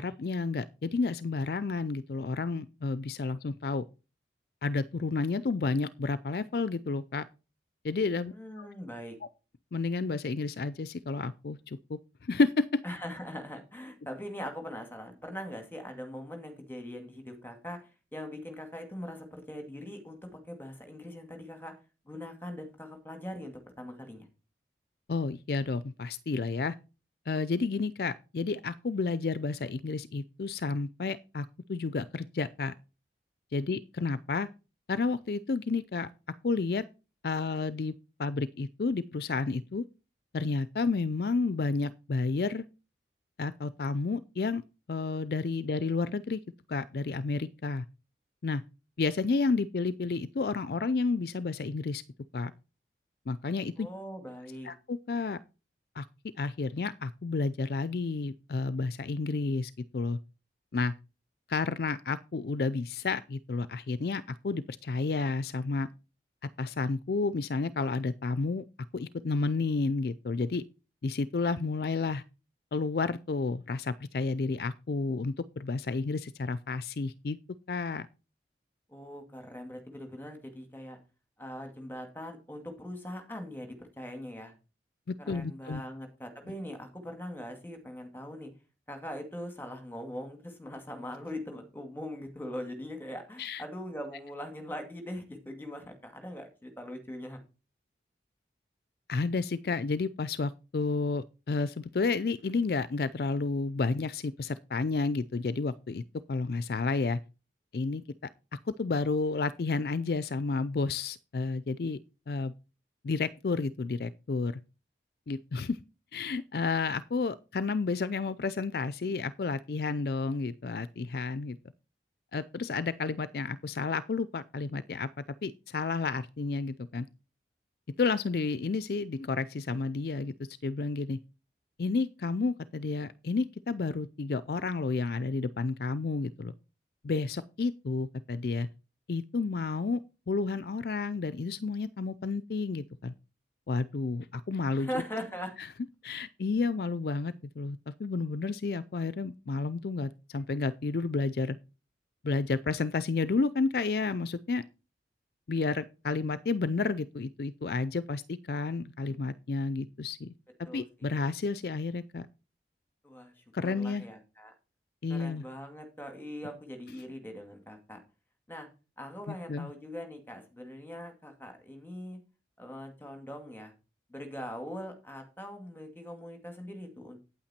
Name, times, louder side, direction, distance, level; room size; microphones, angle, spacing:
voice 1, 0.0-3.8 4.6-7.3 7.8-8.7 9.7-12.8 25.1-26.8 27.3-32.7 33.5-34.5 34.9-36.1 36.4-36.8 37.2-37.9 38.2-39.8 40.3-42.6 43.4-46.4 46.7-47.8 48.4-48.6 49.0-52.0 52.3-52.5 53.3-53.9 54.6-55.4 56.0-56.1 56.4-60.2 60.7-60.9 61.5-65.9 66.6-68.6 68.9-70.6 71.0-72.2 72.7-77.4 77.7-78.1 85.1-85.8 93.4-93.6 99.1-106.0 106.3-107.2 107.7-108.0 108.8-112.0 112.3-112.5 113.0-114.5 115.3-115.8 116.1-121.6 122.3-125.1 125.4-127.1 128.0-130.3 130.6-131.2 131.8-136.5 137.0-138.7 139.1-143.1 143.7-144.9 145.6-145.7 146.0-151.6 152.2-154.6 155.5-160.3 160.7-162.3 163.5-164.0 165.0-165.4 169.3-169.7, left 4 dB, 60° left, 0.4 m, -31 dB
voice 2, 8.3-9.2 12.8-21.7 22.1-24.3 53.8-54.7 78.9-81.0 81.4-84.5 85.2-88.5 88.9-97.4 144.8-145.6 160.7-161.2 163.0-164.5 165.1-168.0 168.5-168.7 169.0-172.2 172.6-173.7 174.1-177.2, equal, 10° left, 2.2 m, -41 dB
9.2 x 8.7 x 4.3 m
head